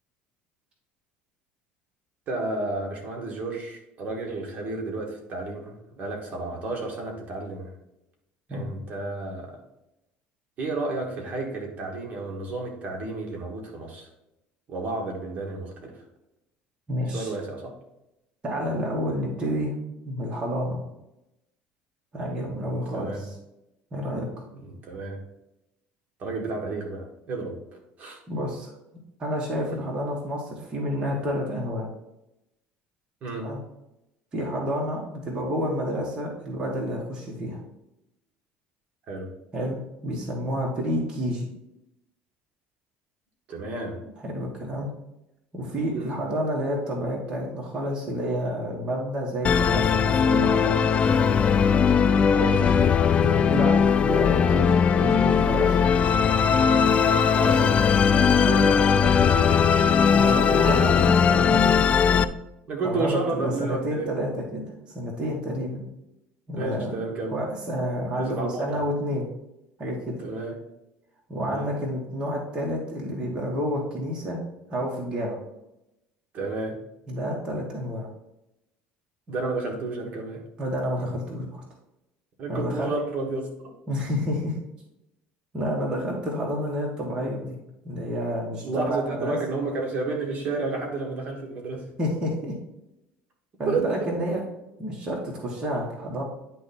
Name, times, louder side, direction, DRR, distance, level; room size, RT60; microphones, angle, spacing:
voice 1, 2.3-7.7 8.5-9.6 10.6-14.1 14.7-16.0 17.1-17.7 22.4-22.6 22.9-23.3 24.8-25.2 26.2-27.6 28.0-28.2 33.2-33.5 39.1-39.3 43.5-44.0 45.9-46.2 52.1-52.9 57.3-59.9 60.2-60.4 60.7-60.8 62.7-64.1 66.5-67.3 68.1-68.8 70.2-70.6 71.4-71.7 76.3-76.8 79.3-80.4 82.4-83.5 88.6-91.9 93.7-93.9, right 3 dB, 40° right, 0 dB, 1.6 m, -31 dB
voice 2, 16.9-17.3 18.4-19.7 20.0-20.8 22.1-23.3 23.9-24.3 28.3-28.7 29.2-31.9 33.4-33.6 34.3-37.6 39.5-39.8 40.0-41.5 44.2-44.9 45.5-50.8 53.2-55.8 60.1-61.7 62.8-65.8 66.5-67.0 67.3-69.3 69.8-70.3 71.3-74.4 74.7-75.4 77.1-78.1 80.6-81.6 82.5-82.9 83.9-84.6 85.5-87.6 87.8-89.4 92.0-92.5 93.6-94.4 94.8-96.2, equal, 25° right, -3 dB, 1.4 m, -29 dB
Musical instrument, 49.4-62.2, left 6 dB, 30° left, 0.3 m, -19 dB
9.9 x 3.3 x 4.2 m, 0.89 s
cardioid pair, 145°, 4 cm